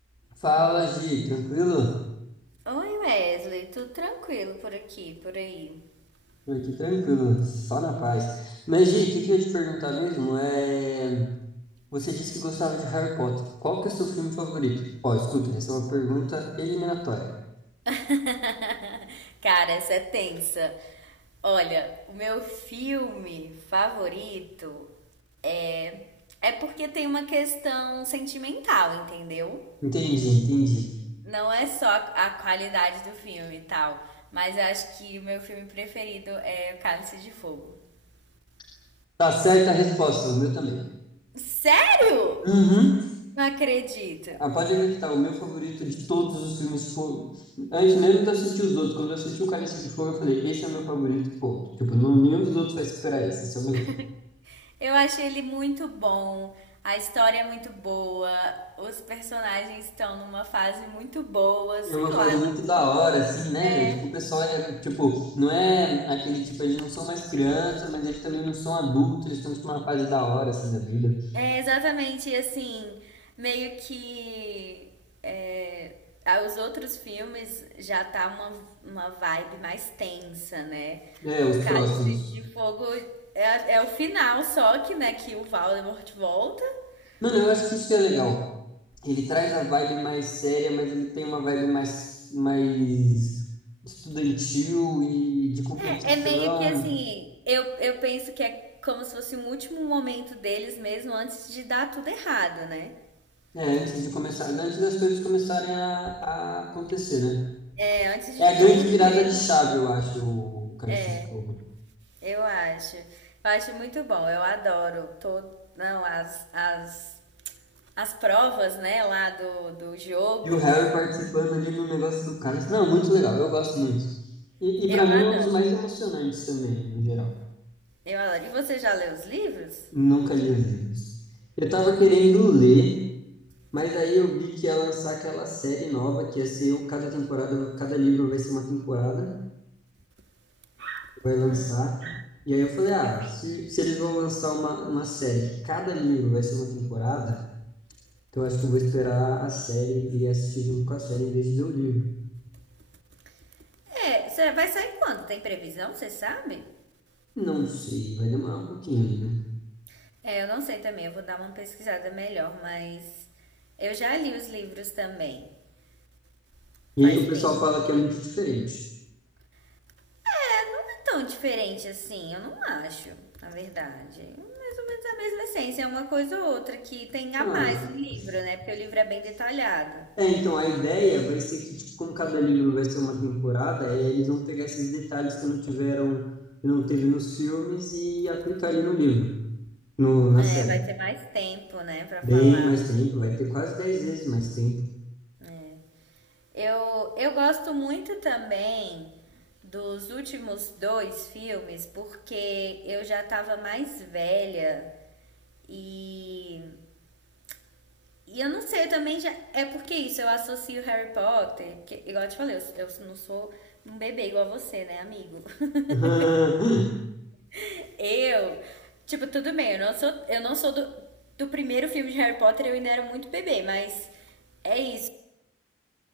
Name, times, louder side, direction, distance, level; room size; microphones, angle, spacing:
voice 1, 0.4-2.0 6.5-11.3 11.9-17.3 29.8-30.9 39.2-40.9 42.5-43.1 44.4-53.9 61.9-71.3 81.2-82.2 87.2-88.4 89.0-93.3 93.8-96.8 103.5-107.4 108.4-111.1 111.3-111.6 120.4-124.1 124.6-127.3 129.9-131.1 131.6-133.0 133.7-139.3 141.2-142.0 142.5-147.4 148.3-152.1 157.4-159.4 167.0-168.8 177.4-177.7 178.2-178.3 180.2-186.3 186.6-189.3 190.0-190.8 192.2-194.9 215.9-216.9, equal, 25° left, 3.2 m, -24 dB
voice 2, 2.7-5.8 17.9-21.2 21.4-24.9 25.4-26.0 26.4-29.6 31.2-37.8 41.3-42.4 43.4-44.4 53.7-54.1 54.5-62.4 63.6-64.0 71.3-74.9 75.2-75.9 76.3-81.3 81.7-87.1 95.7-102.9 107.8-109.3 110.9-111.3 112.2-115.5 115.8-117.1 118.0-120.7 124.9-125.5 128.1-129.8 131.8-131.9 140.8-141.1 141.5-141.7 142.0-142.2 143.0-143.3 153.9-156.7 159.9-163.1 163.8-165.5 167.0-167.4 170.2-180.0 190.4-192.7 193.2-193.6 195.4-195.8 196.5-199.1 199.6-204.9 205.7-206.8 208.3-213.6 213.9-216.3 217.5-220.9 221.4-224.3 224.6-225.1, right 3 dB, 70° right, 2.2 m, -28 dB
23.0 x 23.0 x 8.7 m
head